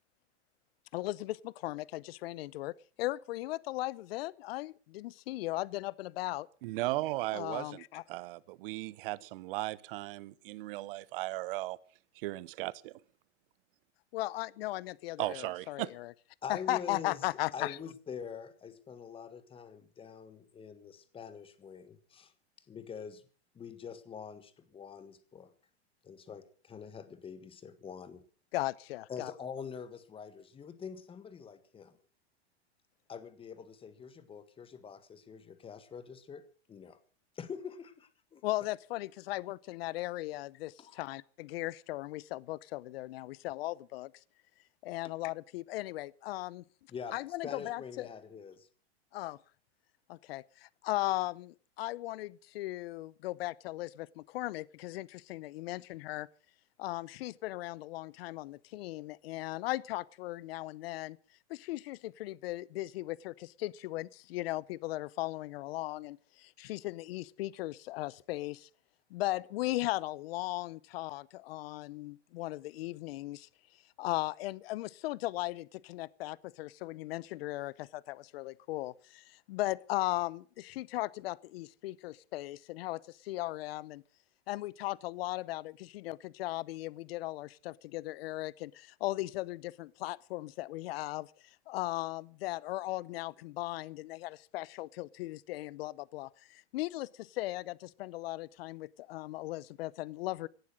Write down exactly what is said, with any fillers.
Elizabeth McCormick. I just ran into her. Eric, were you at the live event? I didn't see you. I've been up and about. No, I um, wasn't. Uh, but we had some live time in real life I R L here in Scottsdale. Well, I, no, I meant the other. Oh, Eric. sorry. Sorry, Eric. I was I was there. I spent a lot of time down in the Spanish wing because we just launched Juan's book. And so I kind of had to babysit Juan. Gotcha. As gotcha. all nervous writers. You would think somebody like him, I would be able to say, here's your book, here's your boxes, here's your cash register. No. Well, that's funny because I worked in that area this time, a gear store, and we sell books over there now. We sell all the books, and a lot of people. Anyway, um, yeah, I want to go back to. Had his. Oh, okay. Um, I wanted to go back to Elizabeth McCormick because interesting that you mentioned her. Um, she's been around a long time on the team, and I talk to her now and then, but she's usually pretty bu- busy with her constituents, you know, people that are following her along, and she's in the e-speakers uh, space. But we had a long talk on one of the evenings, uh, and I was so delighted to connect back with her. So when you mentioned her, Eric, I thought that was really cool. But um, she talked about the e-speaker space and how it's a C R M, and And we talked a lot about it because, you know, Kajabi, and we did all our stuff together, Eric, and all these other different platforms that we have um, that are all now combined. And they had a special till Tuesday and blah, blah, blah. Needless to say, I got to spend a lot of time with um, Elizabeth and love her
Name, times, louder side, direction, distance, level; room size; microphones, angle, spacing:
voice 1, 0.9-6.5 7.3-8.0 14.1-16.1 16.5-17.8 28.5-29.3 38.4-44.1 44.8-46.6 47.1-48.1 49.1-49.4 50.1-56.3 56.8-61.2 61.5-68.7 69.1-73.5 74.0-84.0 84.5-100.5, left 18 dB, 60° left, 0.8 m, -37 dB
voice 2, 6.6-11.8 12.1-12.9 15.2-15.9, right 19 dB, 50° right, 0.9 m, -36 dB
voice 3, 16.4-22.3 22.6-23.3 23.6-25.5 26.0-28.2 29.1-32.0 33.1-36.4 36.7-37.0 37.4-38.4 40.8-41.2 46.9-47.2 47.4-48.7, left 6 dB, 15° left, 1.6 m, -45 dB
17.5 x 11.5 x 6.4 m
supercardioid pair, 145°, 34 cm